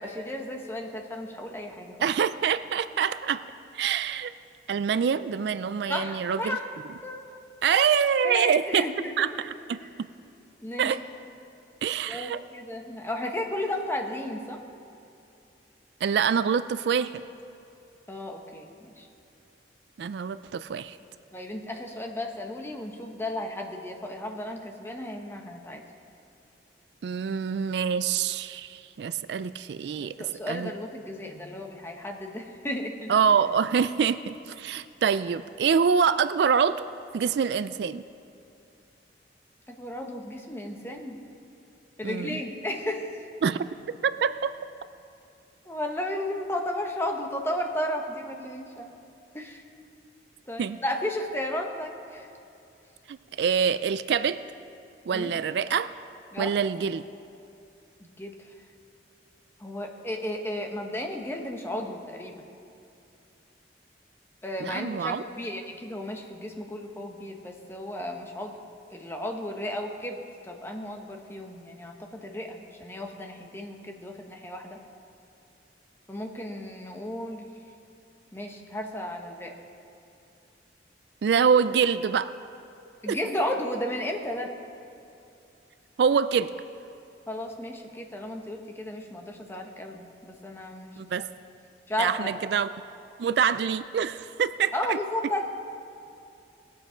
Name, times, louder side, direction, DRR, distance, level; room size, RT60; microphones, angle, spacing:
voice 1, 0.0-2.1 5.9-6.7 7.0-7.2 8.2-9.1 9.8-9.9 10.6-10.9 12.1-14.6 18.1-19.1 21.3-25.8 30.0-33.1 39.7-41.2 42.0-43.2 45.7-48.9 49.3-49.6 50.5-52.3 55.1-55.3 56.3-56.5 58.0-58.4 59.6-62.4 64.4-68.6 68.9-74.8 76.1-77.5 78.3-79.6 83.0-84.6 87.3-91.3 91.9-92.3 94.7-95.5, left 1 dB, 15° left, 3 dB, 1.0 m, -34 dB
voice 2, 2.0-3.4 3.7-4.3 4.7-6.6 7.6-8.9 9.2-9.8 10.8-11.0 11.8-12.4 16.0-17.1 20.0-21.0 27.0-30.1 30.5-30.7 33.1-36.9 37.1-38.0 42.0-42.4 43.4-43.6 44.0-44.5 50.6-50.8 53.1-54.4 55.1-55.9 56.4-57.0 64.6-65.2 81.2-82.3 83.1-83.2 86.0-86.5 91.0-91.2 92.0-92.7 93.2-95.0, right 7 dB, 65° right, 14 dB, 0.3 m, -25 dB
19.5 x 7.5 x 5.0 m, 2.7 s
head